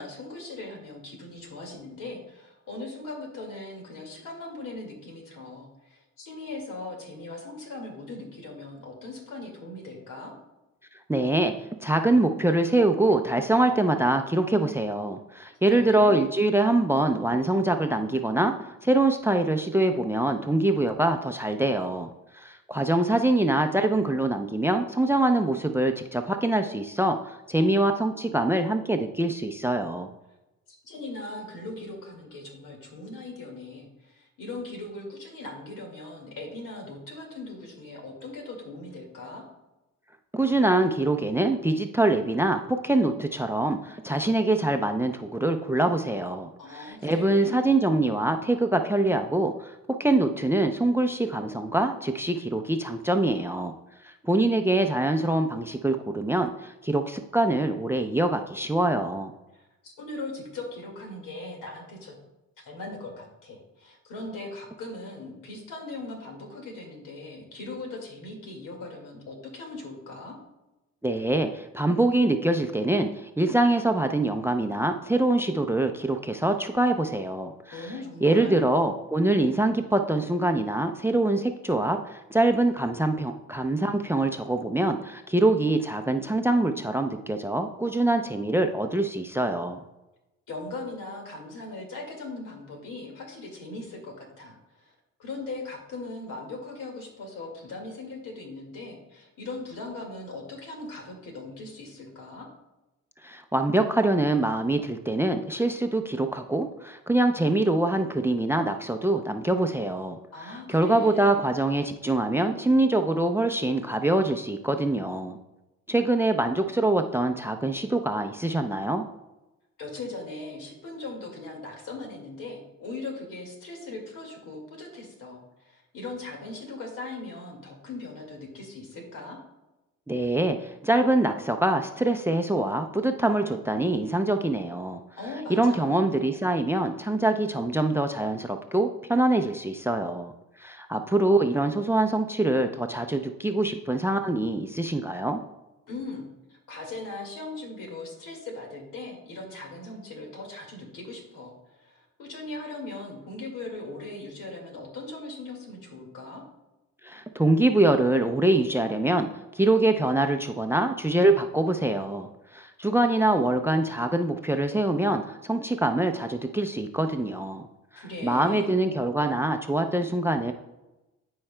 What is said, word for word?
손글씨를 하면 기분이 좋아지는데 어느 순간부터는 그냥 시간만 보내는 느낌이 들어. 취미에서 재미와 성취감을 모두 느끼려면 어떤 습관이 도움이 될까? 네, 작은 목표를 세우고 달성할 때마다 기록해 보세요. 예를 들어 일주일에 한 번 완성작을 남기거나 새로운 스타일을 시도해 보면 동기부여가 더 잘 돼요. 과정 사진이나 짧은 글로 남기면 성장하는 모습을 직접 확인할 수 있어 재미와 성취감을 함께 느낄 수 있어요. 사진이나 글로 기록하는 게 정말 좋은 아이디어네. 이런 기록을 꾸준히 남기려면 앱이나 노트 같은 도구 중에 어떤 게 더 도움이 될까? 꾸준한 기록에는 디지털 앱이나 포켓노트처럼 자신에게 잘 맞는 도구를 골라보세요. 아, 앱은 그래. 사진 정리와 태그가 편리하고 포켓노트는 손글씨 감성과 즉시 기록이 장점이에요. 본인에게 자연스러운 방식을 고르면 기록 습관을 오래 이어가기 쉬워요. 손으로 직접 기록하는 게 나한테 저 잘 맞는 것 같아. 그런데 가끔은 비슷한 내용만 반복하게 되는데 기록을 더 재미있게 이어가려면 어떻게 하면 좋을까? 네, 반복이 느껴질 때는 일상에서 받은 영감이나 새로운 시도를 기록해서 추가해 보세요. 어, 예를 정말? 들어, 오늘 인상 깊었던 순간이나 새로운 색조합, 짧은 감상평, 감상평을 적어보면 기록이 작은 창작물처럼 느껴져 꾸준한 재미를 얻을 수 있어요. 영감이나 감상을 짧게 적는 방법이 확실히 재미있을 것 같아. 그런데 가끔은 완벽하게 하고 싶어서 부담이 생길 때도 있는데 이런 부담감은 어떻게 하면 가볍게 넘길 수 있을까? 완벽하려는 마음이 들 때는 실수도 기록하고 그냥 재미로 한 그림이나 낙서도 남겨보세요. 아, 결과보다 그래. 과정에 집중하면 심리적으로 훨씬 가벼워질 수 있거든요. 최근에 만족스러웠던 작은 시도가 있으셨나요? 며칠 전에 십 분 정도 그냥 낙서만 했는데 오히려 그게 스트레스를 풀어주고 뿌듯했어. 이런 작은 시도가 쌓이면 더 큰 변화도 느낄 수 있을까? 네, 짧은 낙서가 스트레스 해소와 뿌듯함을 줬다니 인상적이네요. 어, 이런 맞아. 경험들이 쌓이면 창작이 점점 더 자연스럽고 편안해질 수 있어요. 앞으로 이런 소소한 성취를 더 자주 느끼고 싶은 상황이 있으신가요? 음, 과제나 시험 준비로 스트레스 받을 때 이런 작은 성취를 더 자주 느끼고 싶어. 꾸준히 하려면 동기부여를 오래 유지하려면 어떤 점을 신경 쓰면 좋을까? 동기부여를 오래 유지하려면 기록에 변화를 주거나 주제를 바꿔보세요. 주간이나 월간 작은 목표를 세우면 성취감을 자주 느낄 수 있거든요. 마음에 그래. 드는 결과나 좋았던 순간을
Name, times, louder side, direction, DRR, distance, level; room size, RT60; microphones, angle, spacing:
voice 1, 0.0-10.3 15.7-16.2 30.7-39.4 46.6-47.6 59.5-62.2 62.6-70.4 77.7-78.6 90.5-94.9 95.2-102.5 110.3-111.4 119.8-129.4 135.2-136.0 145.9-156.4 167.9-168.7, left 2 dB, 80° left, 1 dB, 2.1 m, -39 dB
voice 2, 11.1-11.5 11.8-30.1 40.3-53.7 54.0-59.3 71.0-77.9 78.2-89.8 103.2-115.4 115.9-119.0 130.1-135.0 135.5-140.3 140.6-145.4 157.0-159.3 159.5-167.7 167.9-170.5, right 2 dB, 10° right, 7 dB, 0.5 m, -24 dB
13.0 x 4.8 x 2.2 m, 1.0 s
cardioid pair, 90°, 32 cm